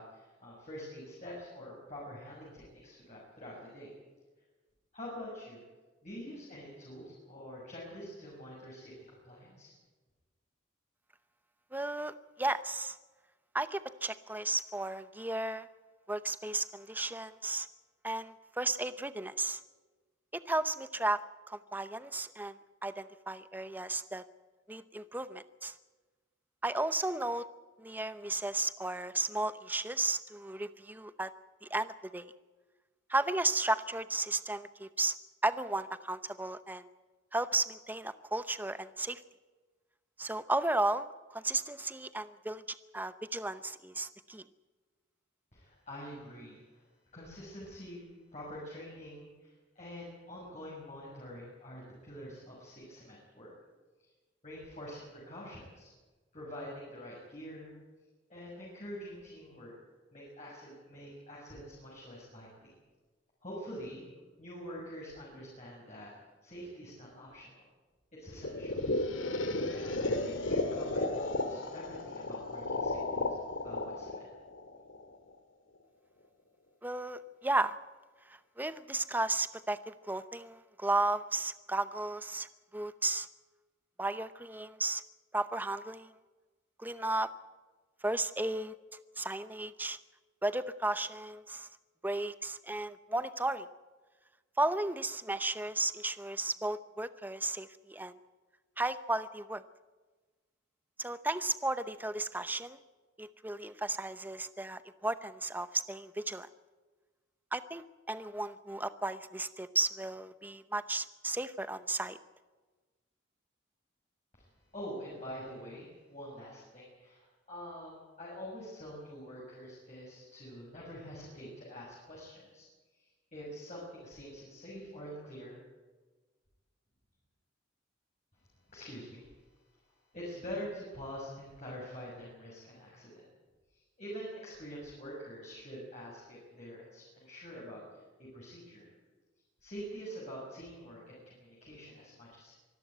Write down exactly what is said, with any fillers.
um, first aid steps or proper handling techniques throughout, throughout the day. How about you? Do you use any tools or checklists to monitor safety compliance? Well, yes. I keep a checklist for gear, workspace conditions, and first aid readiness. It helps me track compliance and identify areas that need improvement. I also note near misses or small issues to review at the end of the day. Having a structured system keeps everyone accountable and helps maintain a culture and safety. So, overall, consistency and village, uh, vigilance is the key. I agree. Consistency, proper training, and ongoing monitoring are the pillars of safe cement work. Reinforcing precautions, providing the right gear, and encouraging teamwork make, accident, make accidents much less likely. Hopefully, new workers understand that safety is not optional, it's essential. And I think we've covered almost everything about working safely with, uh, with cement. Well, yeah, we've discussed protective clothing, gloves, goggles, boots, barrier creams, proper handling, cleanup, first aid, signage, weather precautions, breaks, and monitoring. Following these measures ensures both workers' safety and high quality work. So, thanks for the detailed discussion. It really emphasizes the importance of staying vigilant. I think anyone who applies these tips will be much safer on site. Oh, and by the way, one last thing. Um, I always tell new workers is to never hesitate to ask questions. If something seems unsafe or unclear, excuse me, it's better to pause and clarify than risk an accident. Even experienced workers should ask if they're uns- unsure about a procedure. Safety is about teamwork and communication as much as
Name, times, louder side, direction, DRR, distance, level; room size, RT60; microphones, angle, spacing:
voice 1, 0.0-3.9 4.9-5.6 6.0-8.9 9.2-9.7 45.5-46.9 47.1-48.0 48.3-53.5 54.4-55.9 56.3-57.7 58.3-59.7 60.1-62.7 63.4-64.0 64.4-66.1 66.4-67.6 68.2-68.8 69.7-73.3 73.6-74.3 114.3-114.5 114.7-125.6 128.7-129.3 130.1-133.2 133.7-138.9 139.6-142.5, equal, 35° left, -5 dB, 6.4 m, -46 dB
voice 2, 11.7-13.0 13.5-15.7 16.1-17.7 18.0-19.6 20.3-22.5 22.8-24.2 24.7-25.7 26.6-27.5 27.8-31.3 31.6-32.3 33.1-35.1 35.4-36.9 37.3-39.2 40.2-41.1 41.3-42.6 42.9-44.4 76.8-77.7 78.3-82.5 82.7-83.3 84.0-85.0 85.3-86.1 86.8-87.3 88.0-88.7 89.2-90.0 90.4-91.7 92.0-93.7 94.6-98.2 98.8-99.6 101.0-102.8 103.2-106.5 107.5-112.2, right 2 dB, 10° right, 13 dB, 0.7 m, -34 dB
sound 1, 68.4-75.3, left 2 dB, 80° left, 2.3 m, -34 dB
24.5 x 13.0 x 9.4 m, 1.3 s
head